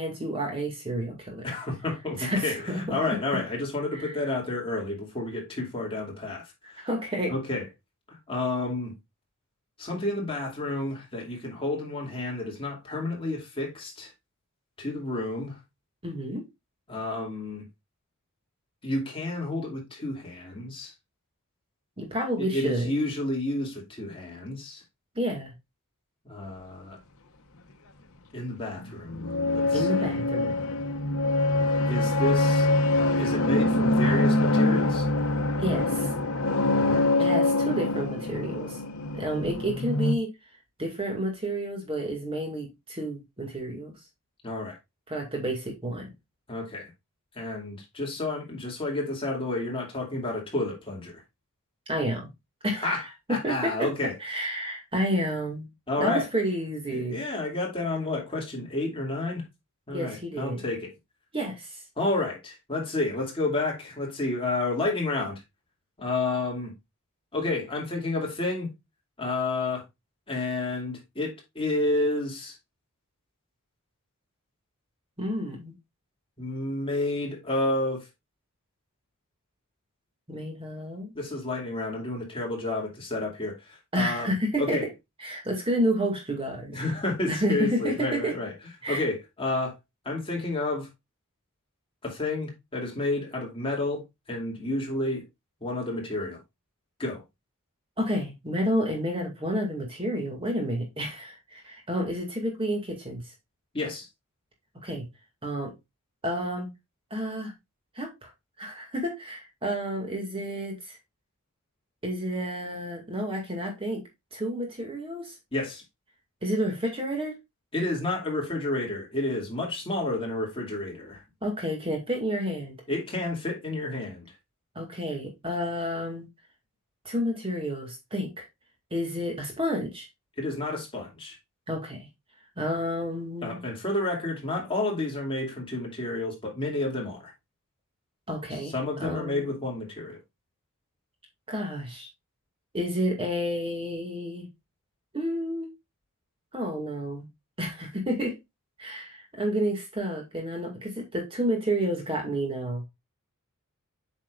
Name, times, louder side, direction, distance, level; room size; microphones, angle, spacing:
voice 1, 0.0-1.5 2.2-3.0 3.9-4.2 6.6-7.3 16.0-16.4 22.0-22.9 25.2-25.5 29.7-30.6 35.6-36.1 37.2-38.8 39.1-40.3 40.8-43.9 45.1-46.1 51.9-52.3 52.6-55.7 56.0-57.2 59.9-60.6 61.3-61.8 75.2-75.7 80.3-81.1 83.9-84.9 85.2-86.7 87.3-88.4 88.8-89.0 98.0-103.2 104.7-105.1 105.4-105.7 106.2-106.7 107.1-107.5 108.0-108.3 108.6-111.0 112.0-114.0 114.3-115.3 116.4-117.4 121.4-122.8 124.8-126.3 127.0-128.5 128.9-130.1 131.7-132.1 132.6-133.6 138.3-139.5 141.5-142.1 142.7-144.5 145.1-145.7 146.5-147.3 147.6-148.3 148.8-152.8, equal, 25° right, 2.2 m, -30 dB
voice 2, 1.4-6.4 6.7-6.9 7.3-7.7 8.1-8.9 9.8-14.1 14.8-15.6 16.9-17.6 18.8-20.9 22.4-24.8 26.2-27.0 28.3-29.1 29.5-30.2 31.9-32.7 33.0-35.1 36.7-37.1 44.4-44.8 46.5-46.9 47.4-51.1 52.8-53.0 53.3-54.1 55.9-56.3 56.9-59.4 59.9-60.9 62.0-65.4 66.0-66.7 67.3-68.7 69.2-69.8 70.3-72.5 76.4-78.1 81.1-83.6 83.9-84.3 84.6-84.9 86.7-88.5 88.9-89.8 90.0-90.9 92.0-95.2 95.6-96.4 97.0-97.2 103.7-104.1 115.5-115.8 117.7-121.2 122.9-124.3 130.4-131.4 133.4-137.2 138.7-140.2, left 2 dB, 25° left, 2.6 m, -30 dB
sound 1, 28.5-40.1, left 2 dB, 65° left, 1.0 m, -24 dB
8.2 x 6.1 x 2.5 m
head